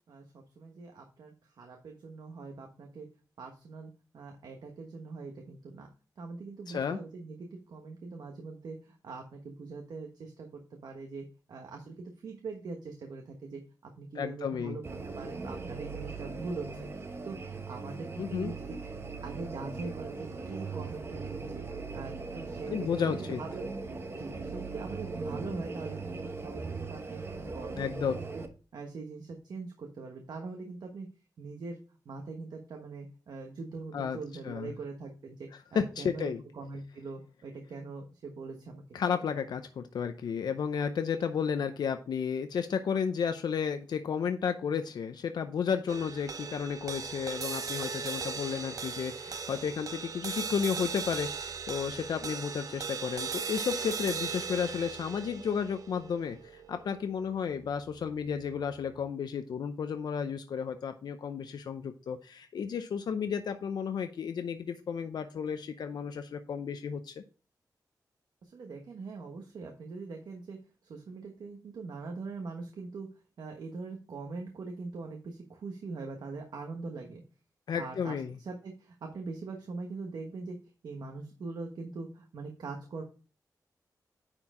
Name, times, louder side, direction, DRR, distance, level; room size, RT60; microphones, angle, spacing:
voice 1, 0.1-3.1 3.4-5.9 6.2-13.6 14.0-16.9 17.2-18.5 19.2-21.6 21.9-23.7 24.1-27.2 27.5-27.8 28.2-28.4 28.7-31.1 31.4-31.8 32.0-39.0 68.4-73.1 73.4-77.2 77.7-80.6 80.8-83.0, right 4 dB, 75° right, 2 dB, 1.2 m, -42 dB
voice 2, 6.7-7.0 14.2-14.8 18.2-18.5 22.7-23.4 27.8-28.1 33.9-34.2 34.4-34.7 35.7-36.4 38.9-67.2 77.7-78.3, left 7 dB, 85° left, 8 dB, 0.6 m, -33 dB
sound 1, 14.8-28.5, right 4 dB, 35° right, 1.0 m, -39 dB
sound 2, 45.9-58.4, right 5 dB, 55° right, 0.7 m, -38 dB
9.8 x 4.5 x 3.7 m, 0.36 s
wide cardioid pair, 165°, 7 cm